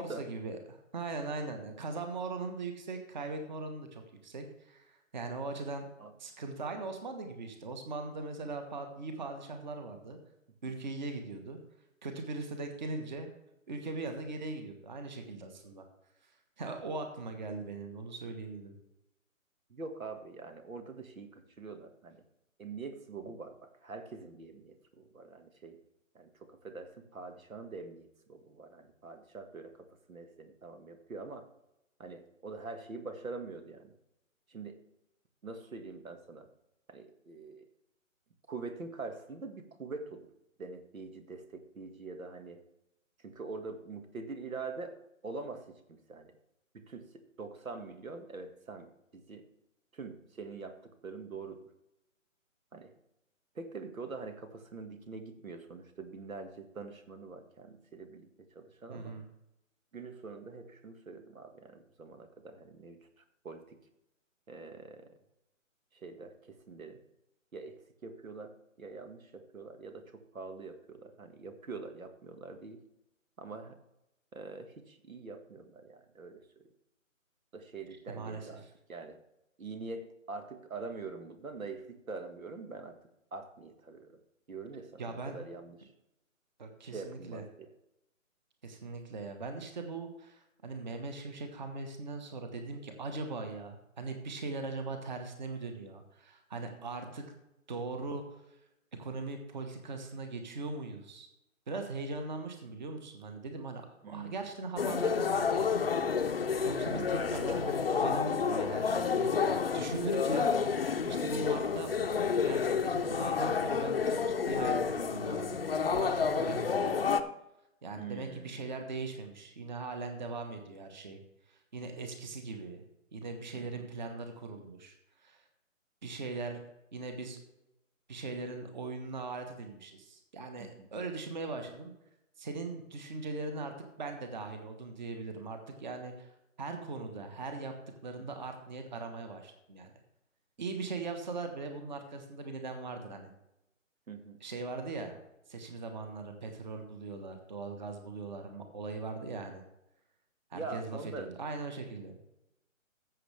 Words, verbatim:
Borsa gibi. Aynen aynen. Kazanma oranı da yüksek, kaybetme oranı da çok yüksek. Yani o açıdan sıkıntı aynı Osmanlı gibi işte. Osmanlı'da mesela iyi padişahlar vardı. Ülke iyiye gidiyordu. Kötü birisi denk gelince ülke bir anda geriye gidiyordu. Aynı şekilde aslında. Ya, o aklıma geldi benim. Onu söyleyeyim dedim. Yok abi yani orada da şeyi kaçırıyorlar. Hani emniyet sibabı var bak. Herkesin bir emniyet sibabı var. Yani şey yani çok affedersin padişahın da emniyet sibabı var. Hani padişah böyle kafası mesleğini tamam yapıyor ama hani o da her şeyi başaramıyordu yani. Şimdi nasıl söyleyeyim ben sana? Hani e, kuvvetin karşısında bir kuvvet olur. Denetleyici, destekleyici ya da hani çünkü orada muktedir irade olamaz hiç kimse hani. Bütün doksan milyon evet sen bizi tüm senin yaptıkların doğrudur. Hani pek tabii ki o da hani kafasının dikine gitmiyor sonuçta binlerce danışmanı var kendisiyle birlikte çalışan ama Hı-hı. günün sonunda hep şunu söyledim abi yani bu zamana kadar hani mevcut politik ee, şeyler kesimlerin ya eksik yapıyorlar ya yanlış yapıyorlar ya da çok pahalı yapıyorlar. Hani yapıyorlar yapmıyorlar değil ama e, hiç iyi yapmıyorlar yani öyle söyleyeyim. Da şeylikten maalesef artık yani iyi niyet artık aramıyorum bundan naiflik de aramıyorum ben artık art niyet arıyorum. Diyorum ya sana ya ben, kadar yanlış. Kesinlikle. Şey kesinlikle ya. Ben işte bu hani Mehmet Şimşek hamlesinden sonra dedim ki acaba ya hani bir şeyler acaba tersine mi dönüyor? Hani artık doğru ekonomi politikasına geçiyor muyuz? Biraz heyecanlanmıştım biliyor musun? Hani dedim hani hmm. gerçekten havalar düşündürücü. İşte bu yani hmm. demek ki bir şeyler değişmemiş. Yine halen devam ediyor her şey. Yine eskisi gibi. Yine bir şeylerin planları kurulmuş. Bir şeyler yine biz bir şeylerin oyununa alet edilmişiz. Yani öyle düşünmeye başladım. Senin düşüncelerine artık ben de dahil oldum diyebilirim. Artık yani her konuda, her yaptıklarında art niyet aramaya başladım yani. İyi bir şey yapsalar bile bunun arkasında bir neden vardır hani. Hı hı. Şey vardı ya seçim zamanları petrol buluyorlar, doğalgaz buluyorlar olayı vardı yani. Herkes laf ediyordu. Aynı o şekilde.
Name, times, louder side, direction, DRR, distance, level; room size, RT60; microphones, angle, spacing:
voice 1, 0.0-5.8 6.2-10.2 10.6-11.6 12.0-13.3 13.7-15.8 16.6-18.7 58.9-59.2 78.1-78.5 85.0-85.4 86.6-87.4 88.6-97.3 97.7-98.2 99.0-101.3 101.7-105.9 106.6-110.5 111.0-112.1 112.4-117.0 117.8-121.2 121.5-122.8 123.1-124.9 125.2-125.4 126.0-126.6 126.9-127.4 128.1-131.9 132.4-133.7 134.0-137.7 138.0-140.0 140.6-143.3 144.4-145.2 145.5-149.6 150.5-152.2, right 3 dB, 35° right, 6 dB, 1.4 m, -40 dB
voice 2, 19.7-22.2 22.6-25.8 26.1-31.5 32.0-33.9 34.5-34.8 35.4-36.5 36.9-37.6 38.5-40.3 40.6-42.6 43.2-44.9 45.2-46.3 46.7-49.4 49.9-51.6 52.7-52.9 53.6-59.2 59.9-63.1 63.4-63.8 64.5-65.1 65.9-67.0 67.5-72.8 73.4-73.8 74.3-76.6 77.5-78.6 78.9-79.2 79.6-83.0 83.3-84.2 84.5-85.9 86.8-87.7 104.0-104.5 106.9-107.3 111.3-111.7 118.0-118.6 123.5-123.9 130.6-130.9 144.1-144.4 150.5-151.3, right 4 dB, 85° right, 7 dB, 1.9 m, -44 dB
Bar Ambience - Night - Busy, 104.8-117.2, left 6 dB, 45° left, 0.7 m, -30 dB
14.0 x 7.5 x 3.4 m, 0.86 s
hypercardioid pair, 170°, 40 cm